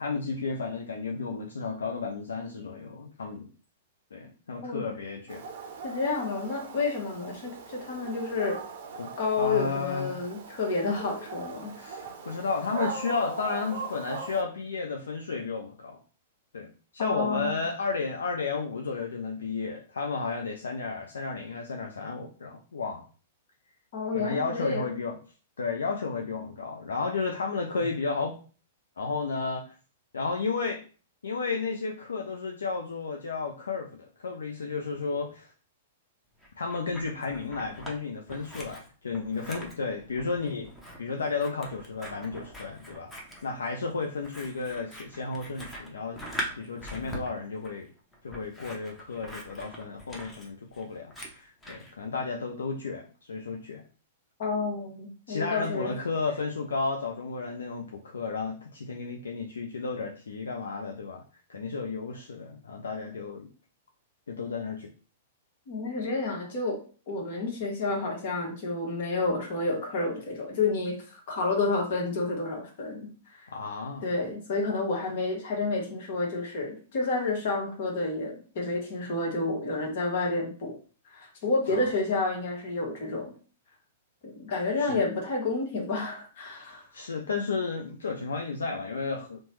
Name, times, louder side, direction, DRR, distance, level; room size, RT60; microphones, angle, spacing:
voice 1, 0.0-3.5 4.1-5.4 9.0-9.1 9.4-10.2 11.7-16.0 16.5-23.1 24.1-25.2 25.6-28.4 29.0-29.8 30.1-30.8 31.2-35.5 36.6-40.7 41.0-43.1 43.4-46.2 46.5-47.9 48.2-53.8 55.3-61.2 61.5-63.5 64.3-64.9 73.5-74.1 81.7-81.9 84.8-85.1 86.6-89.4, left 4 dB, 75° left, 2 dB, 0.4 m, -33 dB
Dog, 5.3-14.4, right 5 dB, 55° right, 0.5 m, -40 dB
voice 2, 5.8-8.6 9.2-11.7 17.0-17.5 23.9-24.8 54.4-56.0 65.7-66.8 67.1-73.5 74.0-80.8 81.1-83.3 84.2-86.8, left 3 dB, 55° left, 0 dB, 1.0 m, -30 dB
Scissors, 36.4-38.0 38.3-51.9, equal, 10° left, 0.7 m, -42 dB
2.9 x 2.1 x 3.0 m, 0.39 s
figure-of-eight pair, 105°, 0 cm